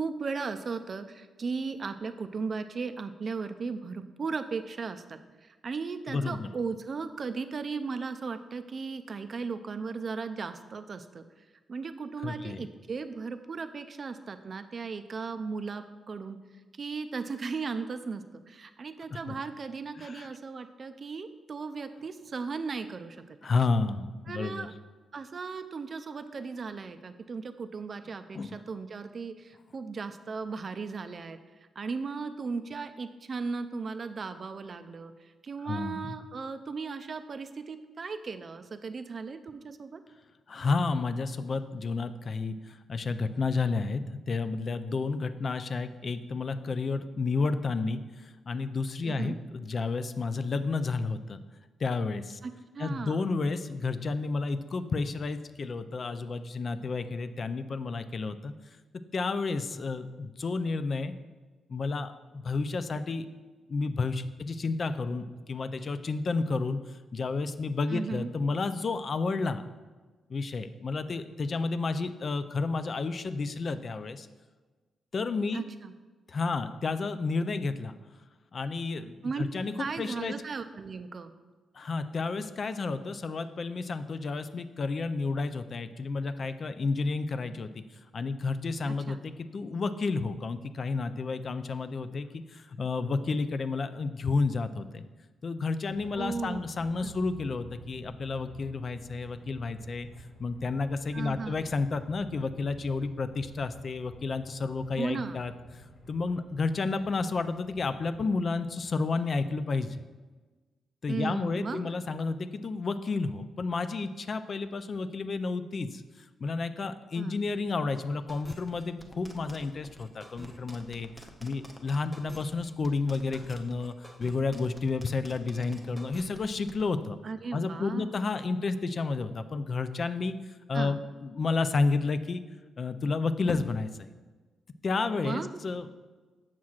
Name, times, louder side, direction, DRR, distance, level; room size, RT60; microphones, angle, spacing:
voice 1, 0.0-11.2 11.7-16.4 16.8-23.2 24.3-24.7 25.1-31.4 31.8-40.0 49.0-49.4 52.4-53.2 67.9-68.3 75.5-75.9 79.2-79.4 79.8-81.3 88.9-89.2 96.2-96.6 97.0-97.1 101.1-101.6 105.0-105.4 111.1-111.8 117.2-117.4 127.2-128.2 130.7-131.0 135.2-135.6, right 4 dB, 45° right, 9 dB, 0.4 m, -36 dB
voice 2, 6.1-6.5 12.2-12.7 19.1-19.4 20.0-20.3 23.4-24.7 28.3-28.6 35.7-36.2 40.5-51.4 51.8-52.4 52.8-58.5 59.1-61.1 61.7-63.3 63.7-66.8 67.1-69.6 70.3-74.3 75.1-75.6 76.3-77.9 78.5-80.3 81.8-87.8 88.1-95.0 95.4-100.1 100.4-105.5 106.1-110.0 111.0-116.0 116.4-127.2 127.5-130.3 130.7-132.4 132.8-134.1 134.8-135.9, left 4 dB, 45° left, 11 dB, 0.3 m, -31 dB
sound 1, 95.9-109.8, right 1 dB, 75° left, 1.5 m, -52 dB
sound 2, 118.3-126.8, equal, ahead, 0.6 m, -48 dB
7.3 x 5.9 x 2.4 m, 1.3 s
cardioid pair, 110°, 0 cm